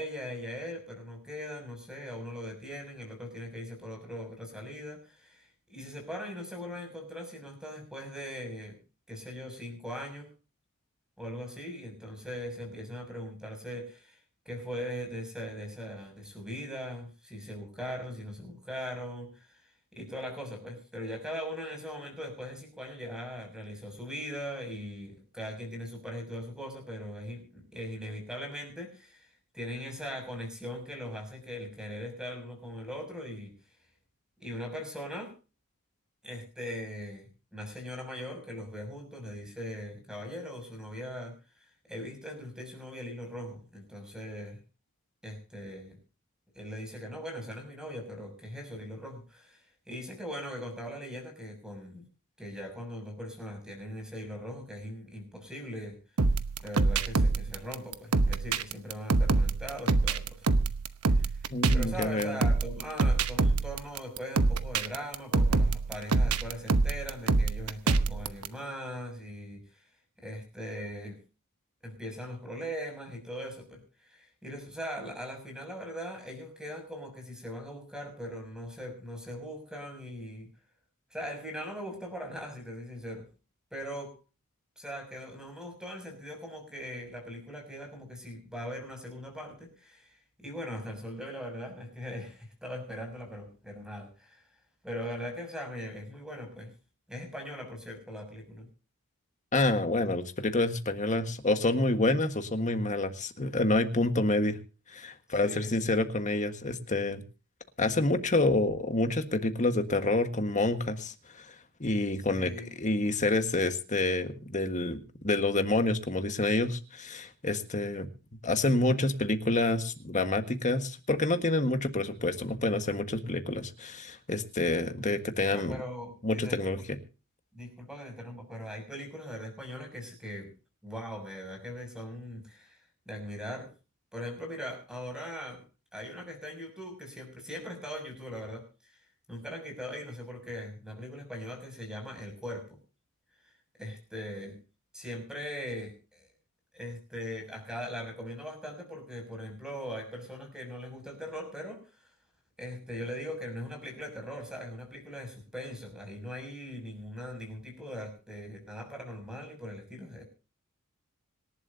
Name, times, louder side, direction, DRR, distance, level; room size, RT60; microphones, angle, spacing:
voice 1, 0.0-8.8 9.1-10.3 11.2-14.2 14.4-19.3 19.9-29.3 29.5-33.5 34.4-35.3 36.2-41.4 41.9-44.6 45.2-46.0 46.5-49.6 49.9-52.0 52.4-56.0 56.6-60.4 61.1-61.3 61.7-69.6 70.2-71.2 71.8-73.8 74.1-80.5 81.1-83.3 83.7-84.2 84.8-94.4 94.8-96.7 97.1-98.7 105.3-105.7 112.3-112.7 125.5-126.6 127.5-130.5 130.8-132.8 133.0-133.7 134.1-135.6 135.9-138.6 139.3-142.8 143.8-144.6 144.9-146.3 146.7-151.8 152.6-160.2, equal, 5° right, 4 dB, 6.7 m, -40 dB
sound 1, 56.2-68.5, right 3 dB, 85° right, 1.0 m, -26 dB
voice 2, 61.5-62.4 99.5-104.6 104.9-107.2 107.8-111.5 111.8-118.1 118.4-125.7 126.2-127.0, left 2 dB, 35° left, 8 dB, 1.5 m, -28 dB
26.0 x 11.5 x 2.8 m, 0.33 s
head